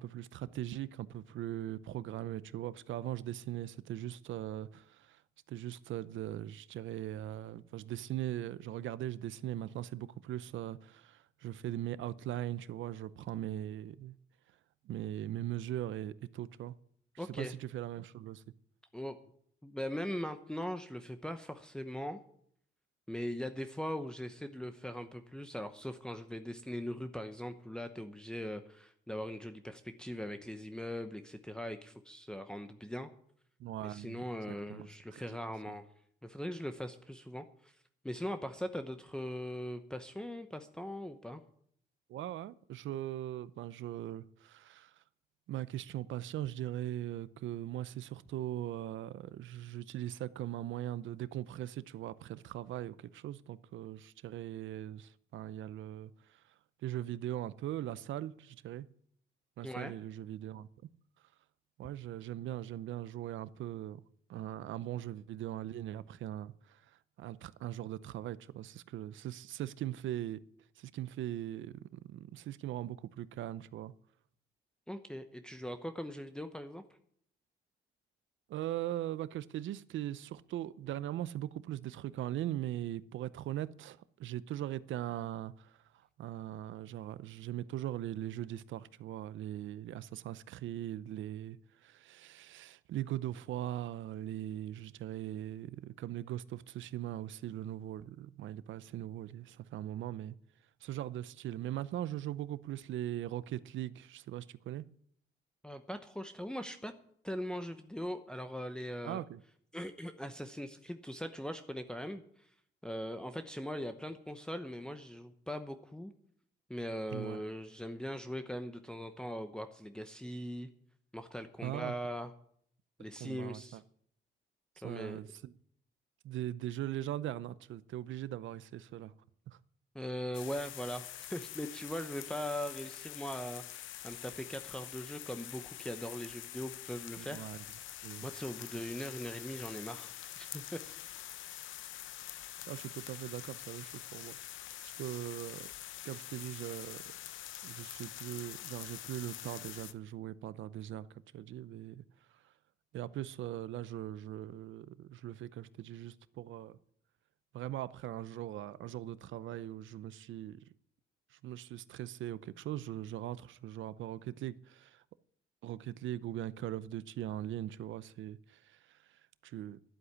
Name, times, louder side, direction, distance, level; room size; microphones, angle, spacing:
voice 1, 0.0-5.2 5.5-14.2 14.8-16.7 17.1-18.4 33.6-34.2 34.7-35.4 42.1-45.0 45.5-56.4 56.8-58.9 59.6-60.7 61.8-64.0 64.3-70.4 70.8-73.9 78.5-85.8 86.2-100.4 100.8-104.8 109.0-109.4 117.1-117.4 121.6-121.9 123.2-123.8 124.8-125.5 126.2-129.1 129.5-129.6 137.2-137.6 138.0-138.3 142.7-144.4 144.8-145.7 146.0-147.0 147.6-152.0 152.9-156.8 157.5-160.6 161.3-165.0 165.6-169.8, right 13 dB, 75° right, 0.7 m, -40 dB
voice 2, 17.2-17.5 18.9-19.2 19.6-22.2 23.1-33.1 33.8-35.8 36.2-37.7 38.0-41.4 59.6-59.9 74.9-76.8 105.6-106.9 107.2-109.2 109.7-112.5 112.8-116.1 116.7-120.7 121.1-122.3 123.0-123.8 124.8-125.2 129.9-137.5 138.2-140.8, equal, 5° left, 0.9 m, -40 dB
sound 1, 130.3-149.9, left 13 dB, 80° left, 0.7 m, -46 dB
11.5 x 8.0 x 9.7 m
cardioid pair, 90°, 20 cm